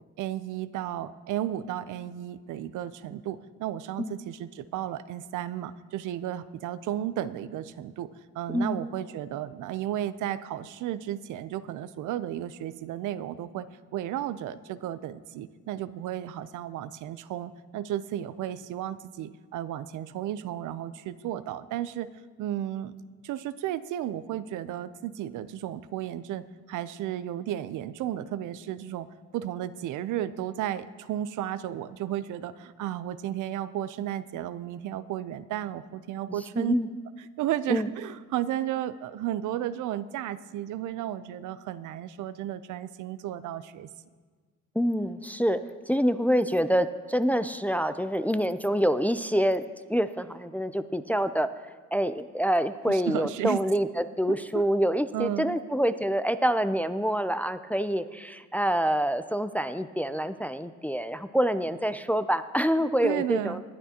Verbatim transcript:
N 一到 N 五到 N 一的一个程度。那我上次嗯其实只报了 N 三嘛，就是一个比较中等的一个程度。嗯，那我嗯会觉得，那因为在考试之前，就可能所有的一个学习的内容都会围绕着这个等级，那就不会好像往前冲。那这次也会希望自己呃往前冲一冲，然后去做到。但是，嗯，就是最近我会觉得自己的这种拖延症还是有点严重的，特别是这种不同的节日都在冲刷着我，就会觉得啊，我今天要过圣诞节了，我明天要过元旦了，我后天要过春节嗯了，就会觉得嗯好像就呃很多的这种假期，就会让我觉得很难说真的专心做到学习。嗯，是。其实你会不会觉得真的是啊，就是一年中有一些月份好像真的就比较的，哎，呃，不适合会有学习，动力的读书，有一些真的嗯。就会觉得，哎，到了年末了啊，可以，呃，松散一点、懒散一点，然后过了年再说吧，会有对这种的，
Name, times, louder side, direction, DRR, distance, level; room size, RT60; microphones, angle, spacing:
voice 1, 0.2-8.1 8.3-22.1 22.4-22.9 23.2-29.1 29.3-36.8 37.4-43.9 52.9-53.6 54.3-54.6 55.1-55.6 63.0-63.6, right 12 dB, 80° right, 14 dB, 0.5 m, -33 dB
voice 2, 36.5-36.9 37.7-37.9 44.8-49.6 49.9-51.5 51.9-63.6, equal, 5° left, 11 dB, 0.3 m, -26 dB
19.5 x 11.0 x 2.9 m, 1.5 s
cardioid pair, 90°, 30 cm